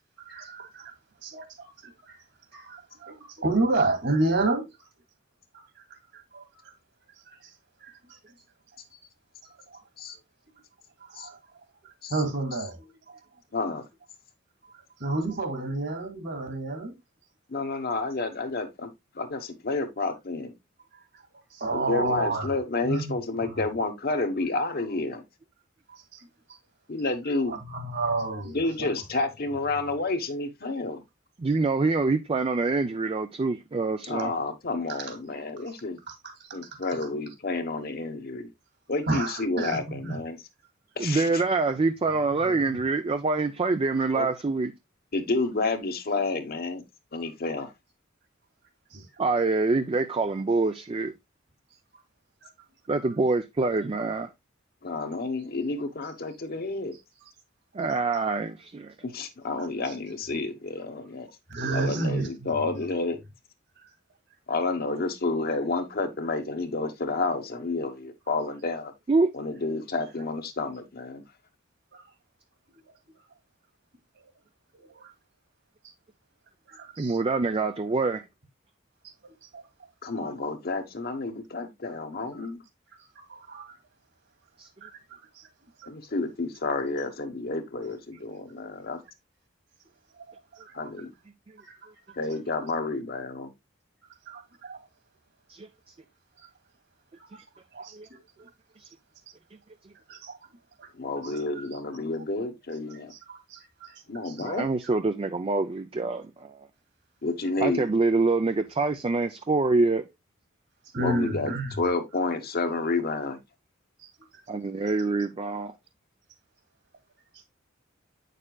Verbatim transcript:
Conyugale, എന്തിനാണ്? Salutare. Ah. No, si può vedere, va vedere. No, no, no. I got, I got, I got some player prop in. Oh. Jeremiah Smith, man, he's supposed to make that one cut and be out of here. He let dude, oh. dude just tapped him around the waist and he fell. You know, he he playing on an injury though too. Uh, so. Oh, come on, man! This is incredible. He's playing on an injury. Wait till you see what happened, man. Dead ass. He playing on a leg injury. That's why he played them in the last two weeks. The dude grabbed his flag, man, and he fell. Oh yeah, he, they call him bullshit. Let the boys play, man. Nah, man, illegal contact to the head. Ah, shit. I don't, I didn't even see it, though. All I know is he called it. All I know is this fool had one cut to make, and he goes to the house, and he over here falling down Ooh. when the dude tapped him on the stomach, man. He moved that nigga out the way. Come on, Bo Jackson. I need to cut down, homie. Let me see what these sorry ass N B A players are doing, man. I, I need. They got my rebound. Mobley is gonna be a bitch, or you know? Come on, bro. Let me see what this nigga Mobley got, man. What you need? I can't believe the little nigga Tyson ain't scored yet. Mobley got twelve point seven rebounds. I need a rebound.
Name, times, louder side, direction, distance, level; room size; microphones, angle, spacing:
voice 1, 0.2-0.9 1.2-2.2 2.5-4.7 5.5-5.7 6.1-6.7 7.3-7.5 7.8-8.2 8.9-9.0 9.4-9.8 11.0-11.4 11.8-13.2 14.7-17.0 20.9-21.2 21.5-22.5 22.8-23.6 25.9-26.6 27.5-28.9 34.9-35.2 35.6-35.7 36.1-36.6 39.1-40.2 42.3-42.8 48.9-49.1 52.4-52.5 57.2-57.3 59.6-59.9 61.5-62.5 63.8-63.9 71.9-72.1 74.7-75.1 76.7-77.2 79.2-79.6 82.3-82.5 82.9-83.8 84.8-85.5 85.8-85.9 90.1-90.8 91.7-91.8 92.1-92.2 94.3-94.8 96.4-96.5 97.2-97.4 97.7-98.5 100.1-100.4 100.8-101.6 102.9-104.6 110.9-111.8 114.0-114.4 117.3-117.4, right 2 dB, 60° right, 2.3 m, -32 dB
voice 2, 13.5-13.9 17.5-18.9 19.1-20.5 21.7-25.2 26.9-27.6 28.5-31.0 34.1-36.0 36.5-38.5 38.9-40.4 41.0-41.3 44.1-44.3 45.1-46.8 47.1-47.7 54.8-56.9 59.0-61.3 61.7-63.2 64.5-68.9 69.3-71.2 80.0-82.6 85.9-89.0 90.7-91.1 92.2-93.5 101.0-103.1 104.1-104.7 107.2-107.8 111.0-113.4, left 3 dB, 50° left, 1.1 m, -30 dB
voice 3, 31.4-34.3 41.0-44.7 49.2-51.1 52.9-54.3 57.7-58.9 69.1-69.3 77.0-78.2 84.6-84.7 88.6-88.7 95.5-95.7 97.9-98.1 98.8-98.9 104.4-106.7 107.6-110.1 114.5-115.7, right 3 dB, 30° right, 0.4 m, -25 dB
8.6 x 6.6 x 2.3 m
head